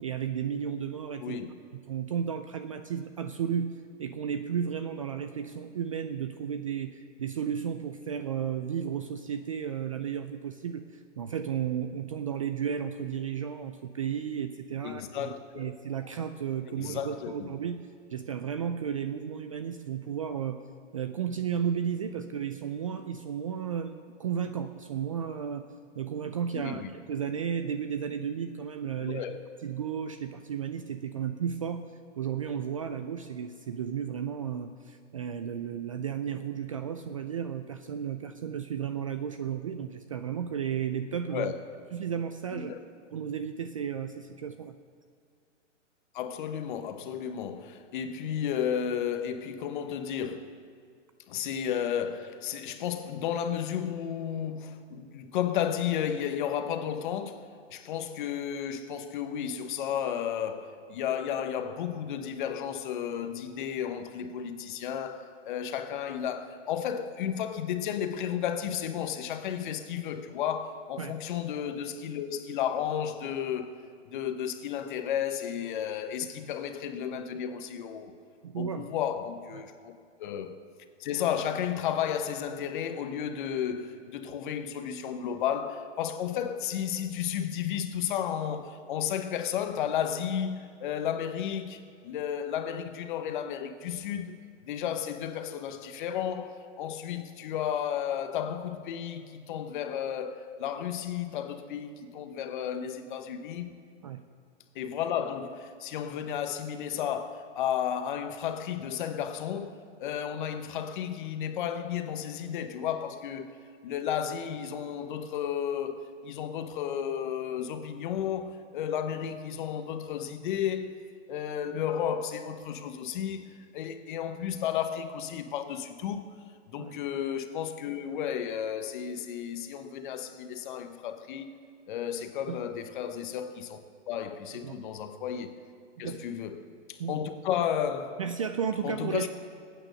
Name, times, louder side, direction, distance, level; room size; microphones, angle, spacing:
voice 1, 0.0-1.4 1.9-3.7 4.0-17.8 18.1-20.6 20.9-25.7 26.0-26.8 27.1-29.2 29.6-31.8 32.2-41.5 41.9-42.7 43.1-44.7 71.0-71.2 78.4-78.9 104.0-104.2 126.8-126.9 132.5-132.6 134.6-134.8 136.0-136.2 137.0-137.1 138.2-139.3, right 8 dB, 30° right, 0.4 m, -33 dB
voice 2, 14.8-15.7 16.7-17.5 26.5-26.9 29.0-29.4 41.3-41.6 42.5-42.8 46.1-50.5 51.3-73.7 74.1-78.2 78.6-80.6 81.0-94.3 94.6-103.8 104.7-113.6 113.8-121.0 121.3-126.3 126.7-131.5 131.9-133.8 134.1-135.6 136.0-138.2 138.8-139.3, left 9 dB, 40° left, 1.2 m, -33 dB
20.0 x 9.1 x 6.4 m
hypercardioid pair, 150°, 37 cm